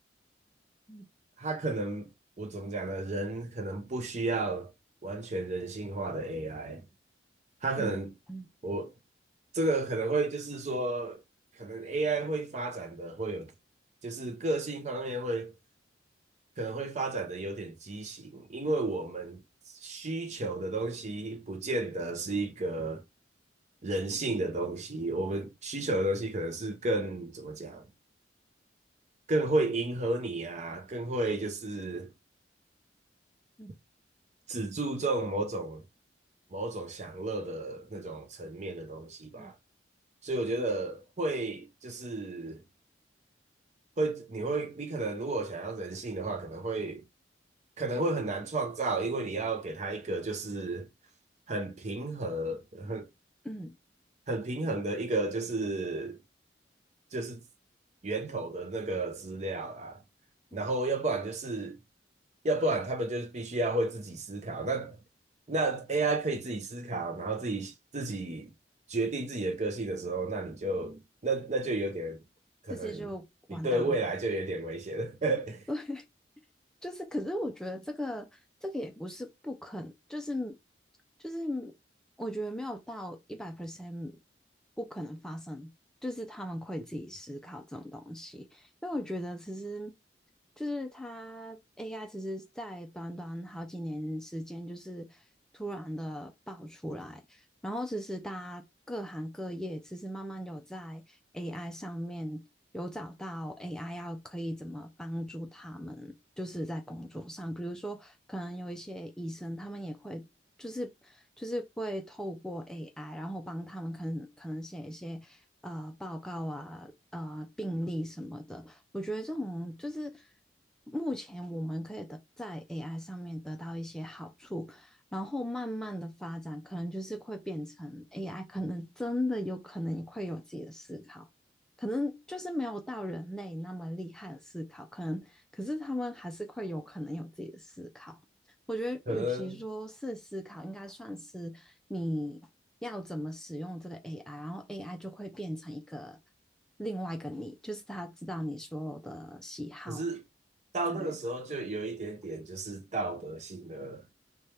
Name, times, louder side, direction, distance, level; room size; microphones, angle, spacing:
voice 1, 1.4-2.1 2.4-4.7 5.0-6.9 7.6-8.1 8.6-8.9 9.5-11.2 11.6-13.5 14.0-15.5 16.6-19.4 19.7-23.0 23.8-27.9 29.3-32.1 34.5-35.8 36.5-39.5 40.2-42.6 44.0-47.0 47.8-50.9 51.5-53.1 54.3-56.2 57.1-57.4 58.0-60.0 60.5-61.8 62.4-65.0 65.5-68.5 68.9-72.2 72.6-73.1 73.5-75.6 139.1-139.6 149.9-150.2 150.7-154.0, right 2 dB, 40° right, 0.6 m, -32 dB
voice 2, 7.8-8.5 33.6-33.7 39.4-39.5 40.6-40.7 53.4-53.8 54.6-54.7 60.5-60.6 72.7-74.0 75.7-76.0 76.8-80.6 81.2-81.7 82.2-84.2 84.8-85.7 86.0-89.9 90.6-95.2 95.5-102.4 102.7-110.2 110.6-120.3 120.9-131.3 131.8-138.2 138.7-142.4 142.8-146.2 146.8-150.0 150.9-151.2, equal, 5° left, 0.4 m, -38 dB
3.2 x 2.3 x 4.3 m
head